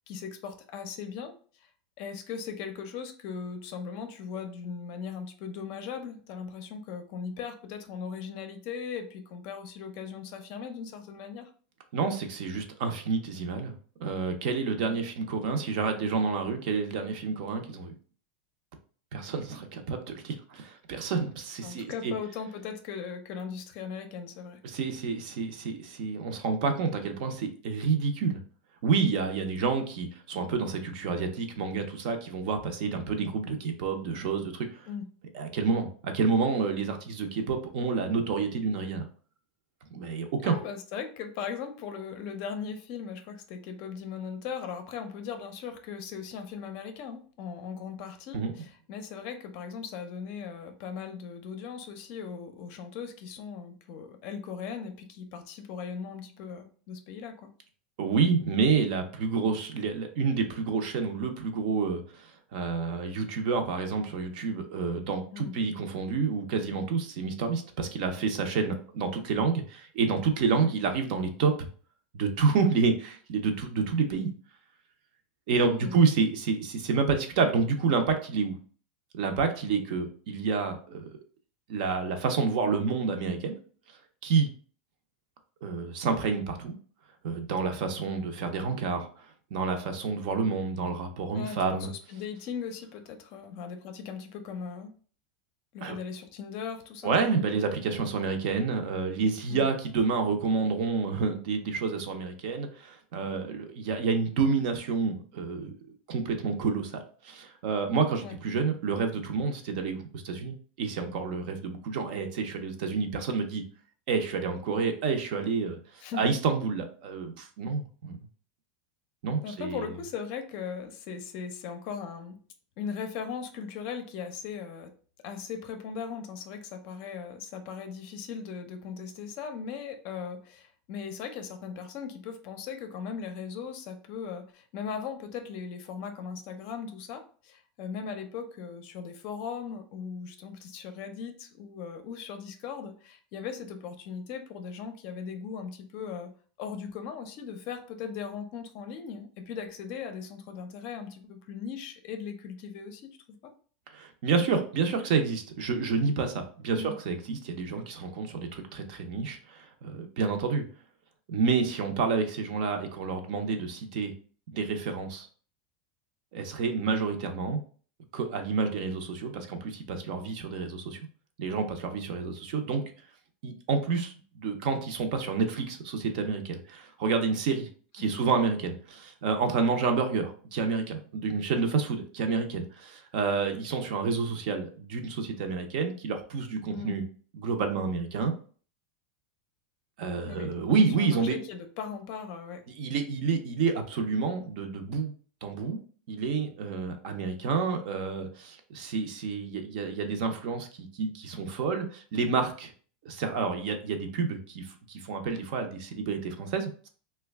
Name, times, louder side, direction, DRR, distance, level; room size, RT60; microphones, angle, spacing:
voice 1, 0.1-1.3 2.0-11.5 14.8-15.0 21.6-24.6 34.9-35.1 40.4-57.5 65.3-65.5 70.6-70.7 75.6-76.0 91.3-94.9 95.7-97.3 99.5-99.7 108.2-108.4 116.0-116.4 119.4-122.4 122.8-124.9 125.2-146.3 146.6-153.2 153.4-153.5 156.8-156.9 186.7-187.0 190.3-192.6, left 6 dB, 45° left, 7 dB, 0.5 m, -38 dB
voice 2, 11.9-13.7 14.0-17.9 19.1-22.1 24.6-28.4 28.8-34.9 35.3-39.1 39.9-40.6 48.3-48.5 58.0-71.7 72.1-74.3 75.5-78.6 79.1-81.0 81.7-83.6 84.2-84.5 85.6-86.7 87.2-89.1 89.5-91.9 95.8-96.0 97.0-105.7 106.1-113.6 114.1-115.8 116.1-118.2 119.2-119.9 153.9-160.6 161.3-164.1 164.5-165.3 166.3-167.6 168.1-171.0 171.4-172.8 173.4-177.7 177.9-187.0 187.3-188.3 190.0-191.4 192.8-195.1 195.4-195.8 196.1-200.7 200.9-202.7 203.0-206.9, right 5 dB, 60° right, 5 dB, 0.6 m, -29 dB
3.0 x 2.2 x 3.3 m, 0.43 s
supercardioid pair, 160°, 5 cm